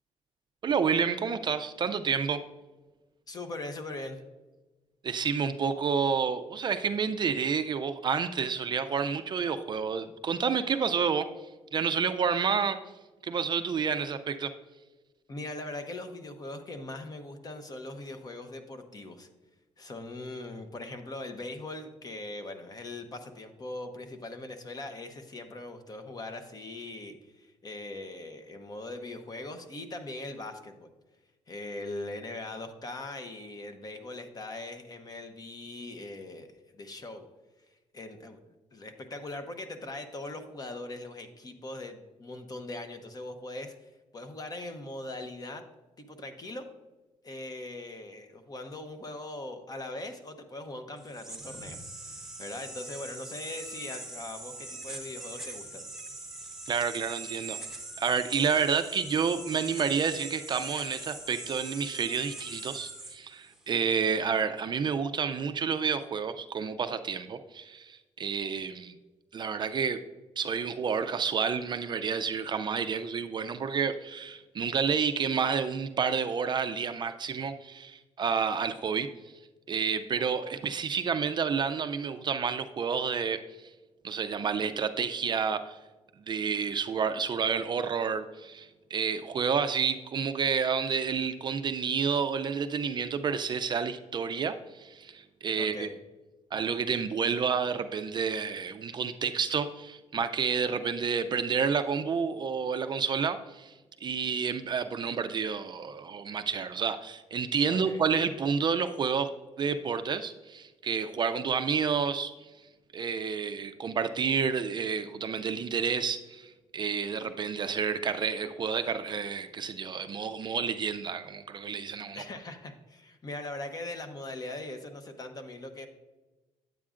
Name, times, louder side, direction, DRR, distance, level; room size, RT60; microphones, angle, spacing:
voice 1, 0.6-2.4 5.0-11.3 11.7-12.8 13.2-14.5 56.7-57.6 58.0-69.0 69.3-70.0 70.4-79.1 79.7-83.4 84.0-85.8 86.3-95.9 96.5-103.7 104.0-109.3 109.6-112.3 112.9-122.2, right 6 dB, 40° right, 9 dB, 0.4 m, -29 dB
voice 2, 3.3-4.2 15.3-19.3 19.8-30.9 31.5-36.5 36.7-37.3 37.9-38.4 38.7-43.8 44.1-45.6 46.0-46.7 47.2-51.8 52.0-55.8 95.6-95.9 107.7-108.0 122.1-125.9, left 2 dB, 35° left, 7 dB, 0.8 m, -40 dB
sound 1, 51.0-63.8, right 2 dB, 5° right, 0.9 m, -42 dB
9.2 x 8.5 x 2.5 m, 1.2 s
cardioid pair, 120°, 12 cm